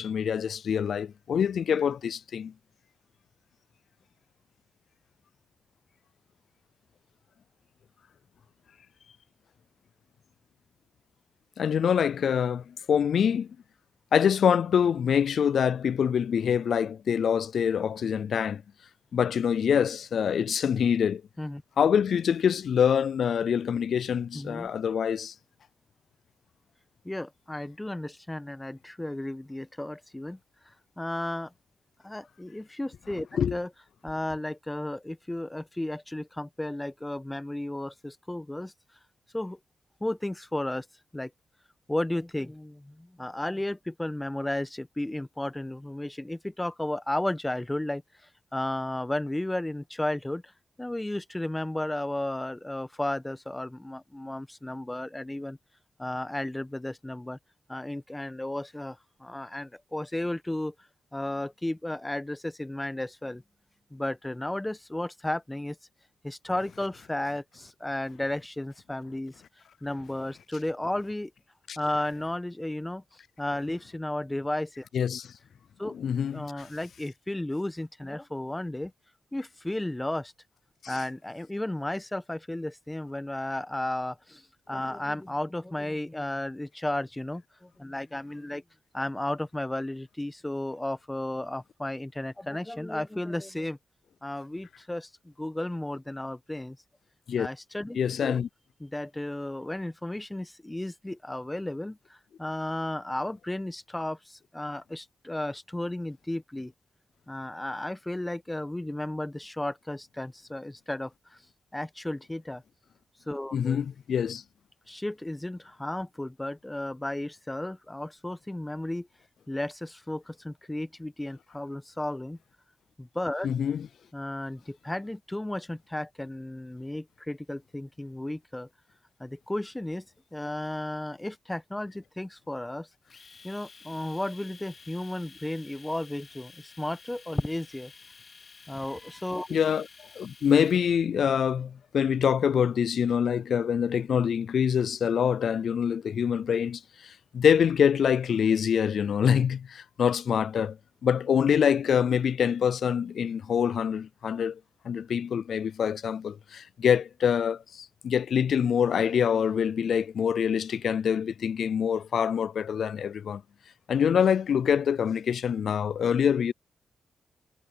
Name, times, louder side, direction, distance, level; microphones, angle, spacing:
voice 1, 0.0-2.5 11.6-13.6 14.1-18.6 19.1-21.2 21.8-25.3 33.3-33.6 71.7-71.8 74.9-75.3 75.9-76.7 80.8-81.0 97.3-97.5 98.0-98.5 113.5-114.4 123.4-123.9 139.5-139.9 140.2-150.8 151.0-154.6 154.8-163.4 163.9-166.5, left 8 dB, 75° left, 0.3 m, -25 dB
voice 2, 24.3-24.7 27.0-30.4 31.0-31.5 32.0-33.7 34.0-38.7 39.3-39.6 40.0-40.9 41.1-41.3 41.9-48.0 48.5-50.5 50.8-55.6 56.0-57.4 57.7-60.7 61.1-63.4 63.9-65.8 66.2-69.3 69.8-71.3 71.8-74.9 75.8-75.9 76.3-78.9 79.3-80.3 80.9-88.6 88.9-93.8 94.2-96.8 97.4-98.4 98.8-106.7 107.3-111.4 111.7-112.6 113.3-113.9 114.9-119.1 119.5-122.4 123.0-123.5 124.1-128.7 129.2-130.0 130.3-132.9 133.4-137.9 138.7-139.5, left 1 dB, 15° left, 1.4 m, -34 dB
Domestic sounds home sounds, 133.1-140.9, left 5 dB, 55° left, 2.6 m, -52 dB
supercardioid pair, 45°, 0 cm